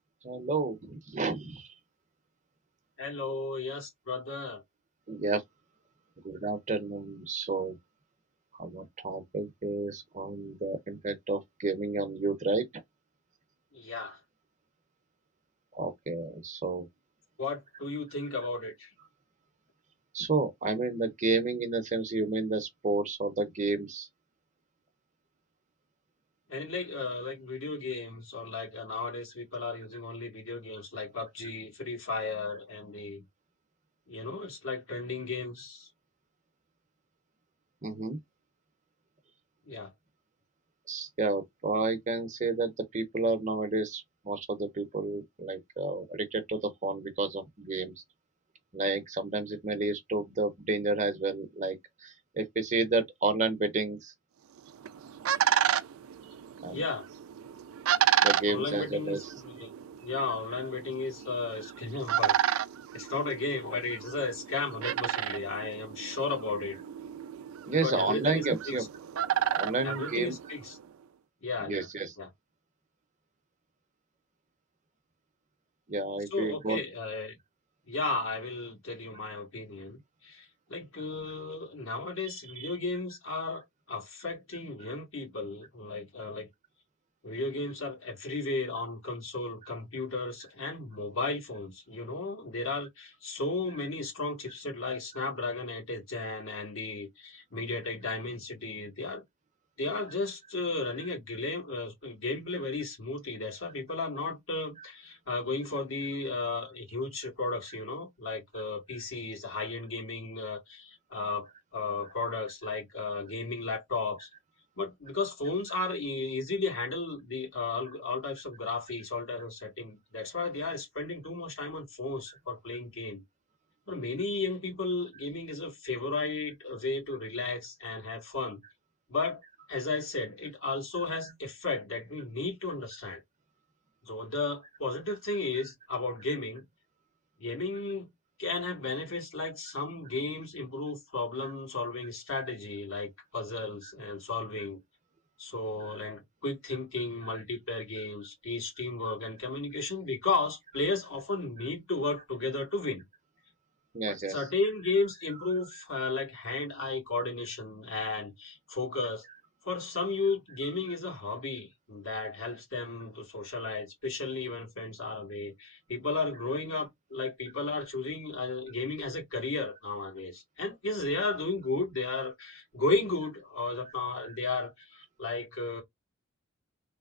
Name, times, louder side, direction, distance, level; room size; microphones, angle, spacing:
voice 1, 0.2-1.7 5.1-5.4 6.2-7.8 8.5-12.6 15.7-16.9 20.1-24.1 37.8-38.2 40.9-47.9 48.7-51.8 52.0-54.1 56.6-56.8 58.2-59.3 67.7-68.9 69.5-70.3 71.6-72.1 75.9-76.8 82.6-82.7 153.9-154.4, right 3 dB, 35° right, 0.8 m, -31 dB
voice 2, 3.0-4.6 13.7-14.2 17.4-18.9 26.5-33.2 34.1-35.9 39.6-39.9 56.7-57.1 58.5-59.7 60.0-62.4 62.9-66.8 67.7-68.9 69.8-70.8 71.4-71.9 72.2-72.3 76.3-77.4 77.8-86.5 87.2-99.2 99.8-114.3 114.8-123.2 123.9-128.6 129.1-129.4 129.7-133.2 134.0-136.6 137.4-138.1 138.4-144.8 145.4-153.0 154.3-159.2 159.6-175.8, left 3 dB, 75° left, 1.8 m, -34 dB
sound 1, 54.6-70.8, right 10 dB, 85° right, 0.4 m, -32 dB
3.3 x 2.0 x 3.6 m
head